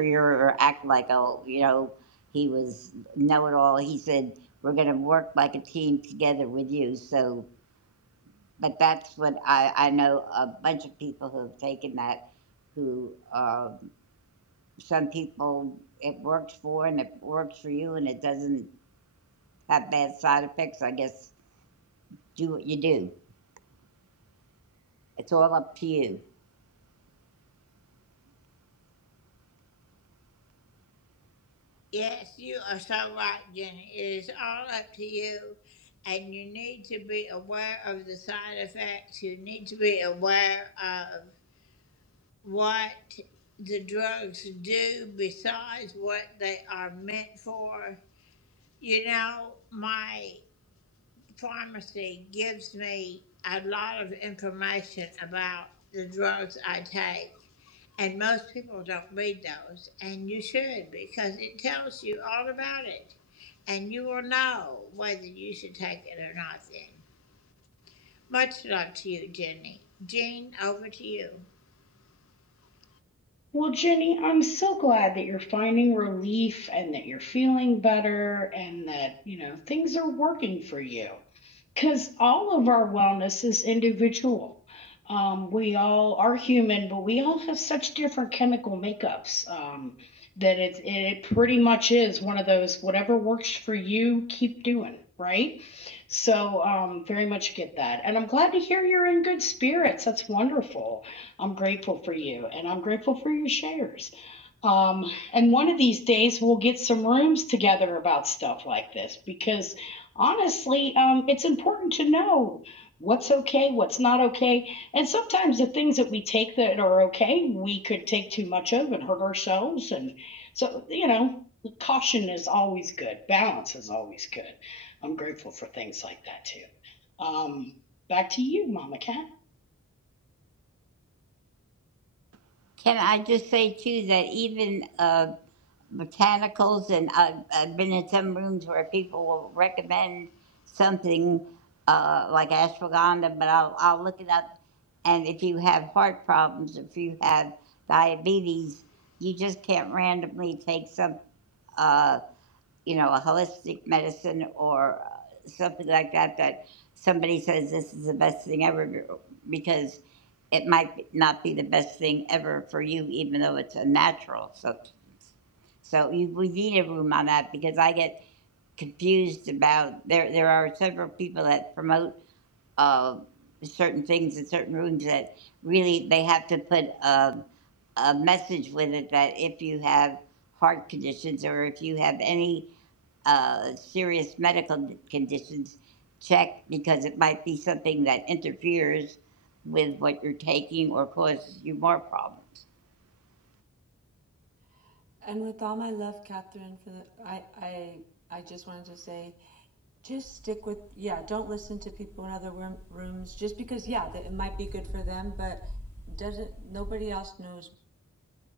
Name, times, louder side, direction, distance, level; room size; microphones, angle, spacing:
voice 1, 0.0-1.9 2.3-4.3 4.6-7.4 8.6-12.2 12.8-13.8 14.9-18.7 19.7-21.1 22.4-23.1 25.3-26.2 132.8-135.3 135.9-140.3 140.8-141.4 141.9-144.4 145.0-147.5 147.9-148.7 149.2-151.2 151.7-152.2 152.9-155.3 155.5-156.6 157.0-159.2 159.4-160.0 160.5-164.8 165.9-168.1 168.8-172.1 172.8-173.3 173.6-175.3 175.6-177.4 178.0-180.2 180.6-182.6 183.2-185.7 186.2-189.1 189.6-192.3, right 6 dB, 80° right, 0.7 m, -25 dB
voice 2, 31.9-35.5 36.0-41.3 42.4-43.2 43.6-48.0 48.8-50.4 51.4-55.7 55.9-57.3 57.7-63.0 63.4-66.9 68.3-71.5, left 5 dB, 65° left, 1.0 m, -32 dB
voice 3, 73.5-81.2 81.8-89.9 90.4-121.4 121.8-126.7 127.2-127.7 128.1-129.2, left 2 dB, 30° left, 1.5 m, -25 dB
voice 4, 195.2-198.0 198.3-199.6 200.0-205.8 206.1-207.7, right 3 dB, 35° right, 1.9 m, -37 dB
sound 1, 200.2-207.2, equal, 10° left, 2.4 m, -41 dB
29.5 x 11.0 x 3.4 m
head